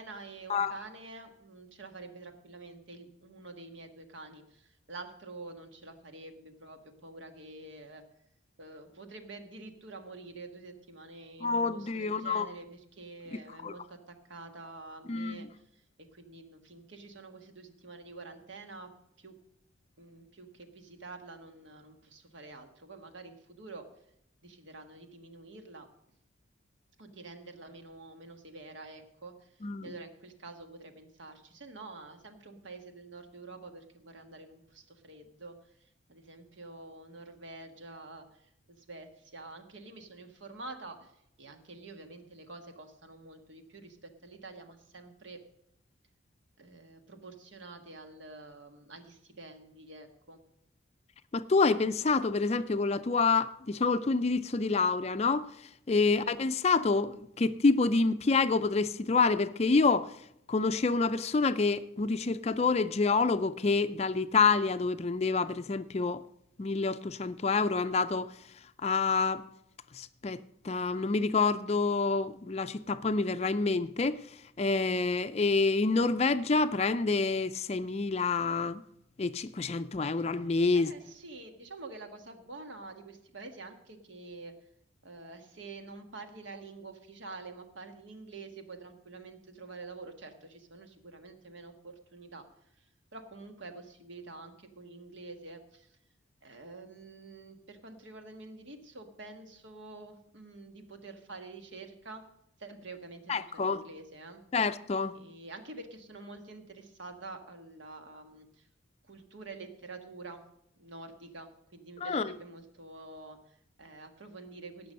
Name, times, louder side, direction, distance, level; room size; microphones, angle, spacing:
voice 1, 0.0-8.0 8.6-15.8 16.1-18.9 19.2-19.3 20.0-23.8 24.4-25.9 27.0-41.1 41.4-45.4 46.6-50.4 56.2-56.3 80.7-84.5 85.0-92.5 92.8-92.9 93.1-96.0 96.4-102.2 102.6-104.4 105.1-108.7 109.0-110.4 110.8-114.9, right 3 dB, 70° right, 1.6 m, -48 dB
voice 2, 11.4-12.5 13.3-13.7 15.1-15.5 29.6-29.9 51.3-55.5 55.9-60.1 60.5-66.2 66.6-68.3 68.8-69.4 69.9-70.4 70.6-74.2 74.6-78.8 79.2-80.9 103.3-103.8 104.5-105.1 112.0-112.3, left 4 dB, 30° left, 0.4 m, -27 dB
17.5 x 6.2 x 6.4 m
head